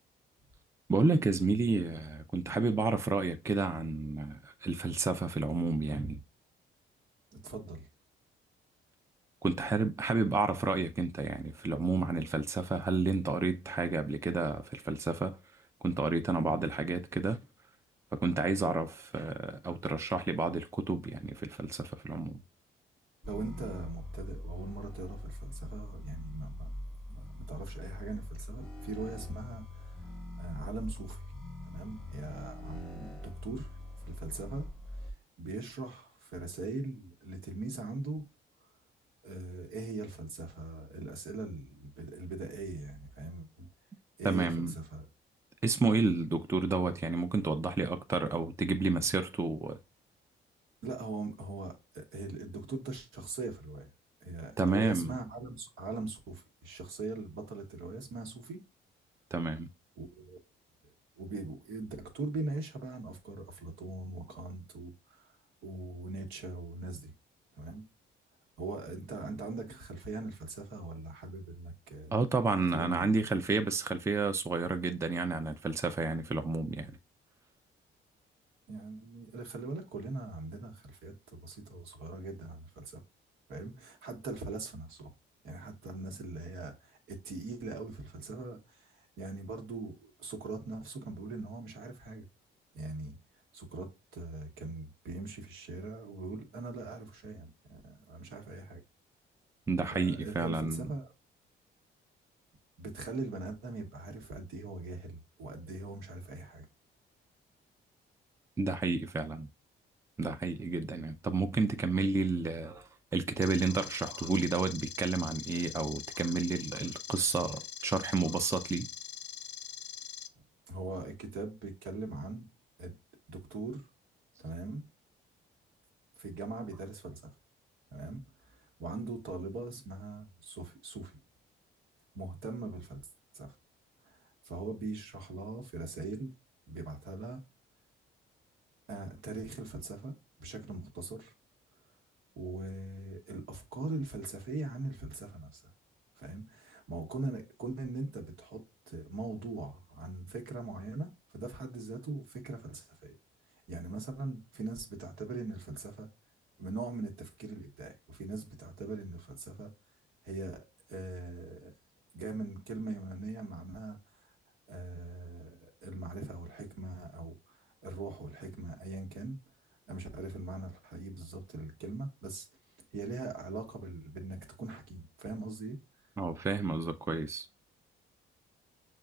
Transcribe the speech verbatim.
بقول لك يا زميلي، آه، كنت حابب أعرف رأيك كده عن آه، الفلسفة في العموم يعني. اتفضل. كنت حابب حابب أعرف رأيك أنت يعني في العموم عن الفلسفة. هل أنت قريت حاجة قبل كده في الفلسفة؟ كنت قريت أنا بعض الحاجات كده، فكنت عايز أعرف آه، أو ترشح لي بعض الكتب يعني في الفلسفة في العموم. لو انت مبتدئ واول مره تقرا في الفلسفه، يعني ما, ما, ما ما تعرفش اي حاجه عن الفلسفه، في روايه اسمها آه، عالم صوفي. تمام، هي عن دكتور في الفلسفه بيشرح في رسائل لتلميذ عنده آه، ايه هي الفلسفه، الاسئله البد- البدائيه، يعني فاهم ايه هي تمام. الفلسفه. اسمه إيه الدكتور دوت؟ يعني ممكن توضح لي أكتر أو تجيب لي مسيرته؟ لا، هو هو الدكتور ده شخصية في الرواية. هي الرواية تمام. اسمها عالم عالم صوفي، الشخصية اللي بطلت الرواية اسمها صوفي. تمام. والدكتور بيناقشها بقى عن أفكار أفلاطون وكانت و... ونيتشه والناس دي. تمام. هو أنت أنت عندك خلفية عن الفلسفة ولا حابب إنك اه طبعا، انا تودي؟ عندي خلفية بس خلفية صغيرة جدا يعني عن الفلسفة يعني في العموم يعني. يعني خلي بالك، كلنا عندنا خلفيات بسيطة وصغيرة جدا عن الفلسفة، فاهم؟ حتى الفلاسفة نفسهم، يعني حتى الناس اللي هي التقيلة قوي في الفلسفة. يعني برضو سقراط نفسه كان بيقول إن هو مش عارف حاجة. يعني سقراط آه، كان بيمشي في الشارع ويقول أنا لا أعرف شيئا، يعني أنا مش عارف أي حاجة. ده حقيقي فعلا. فالفلسفة بتخلي البني آدم يبقى عارف قد إيه هو جاهل وقد إيه هو مش عارف أي حاجة. ده حقيقي فعلا. ده حقيقي جدا يعني. طب ممكن تكمل لي ال- الكتاب اللي انت رشحته لي دوت بيتكلم عن ايه، او تكمل لي ال- القصة شرح مبسط لي؟ هو الكتاب بيتكلم عن دكتور، تمام، في الجامعة بيدرس فلسفة، تمام، وعنده طالبة اسمها صوفي صوفي مهتمة بالفلسفة. فهو بيشرح لها في رسائل بيبعتها لها آه، تاريخ الفلسفة بشكل مختصر، والأفكار الفلسفية عن الفلسفة نفسها، فاهم؟ ما هو كون كون إن أنت بتحط موضوع عن فكرة معينة، فده في حد ذاته فكرة فلسفية. يعني مثلا في ناس بتعتبر إن الفلسفة من نوع من التفكير الإبداعي، وفي ناس بتعتبر إن الفلسفة هي آه، جاية من كلمة يونانية معناها آه، المعرفة أو الحكمة أو الروح والحكمة، أيا كان. أنا مش عارف المعنى الحقيقي بالظبط للكلمة، بس هي ليها علاقة بال... بإنك تكون حكيم، فاهم قصدي إيه؟ اه فاهم قصدك كويس.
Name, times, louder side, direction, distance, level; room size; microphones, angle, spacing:
voice 1, 0.9-6.2 9.4-15.4 15.8-17.4 18.1-22.4 44.2-44.7 45.6-49.8 54.6-55.1 59.3-59.7 72.1-76.9 99.7-100.9 108.6-109.5 110.2-118.9 176.2-177.5, right 3 dB, 15° right, 0.4 m, -31 dB
voice 2, 7.3-7.9 23.2-26.7 27.1-30.0 30.4-31.2 31.6-34.7 35.0-35.1 35.4-38.3 39.2-43.7 44.2-45.0 50.8-53.9 54.2-58.6 60.0-60.4 61.2-65.3 65.6-67.1 67.5-67.8 68.6-72.1 72.7-73.1 78.7-83.0 83.5-85.1 85.4-92.2 92.7-93.2 93.5-98.8 99.9-101.1 102.8-106.7 120.3-122.5 122.8-123.0 123.3-123.9 124.4-124.8 126.2-127.3 127.9-131.1 132.1-133.0 133.3-133.5 134.0-136.3 136.7-137.4 138.9-141.3 142.4-145.6 146.2-153.1 153.7-156.1 156.6-159.7 160.2-161.7 162.1-164.3 164.7-169.4 169.9-172.5 172.9-175.8, right 3 dB, 85° right, 1.2 m, -41 dB
sound 1, 23.2-35.1, left 1 dB, ahead, 0.9 m, -43 dB
sound 2, 113.4-120.3, left 10 dB, 60° left, 0.5 m, -43 dB
6.5 x 2.4 x 2.4 m
cardioid pair, 90°, 20 cm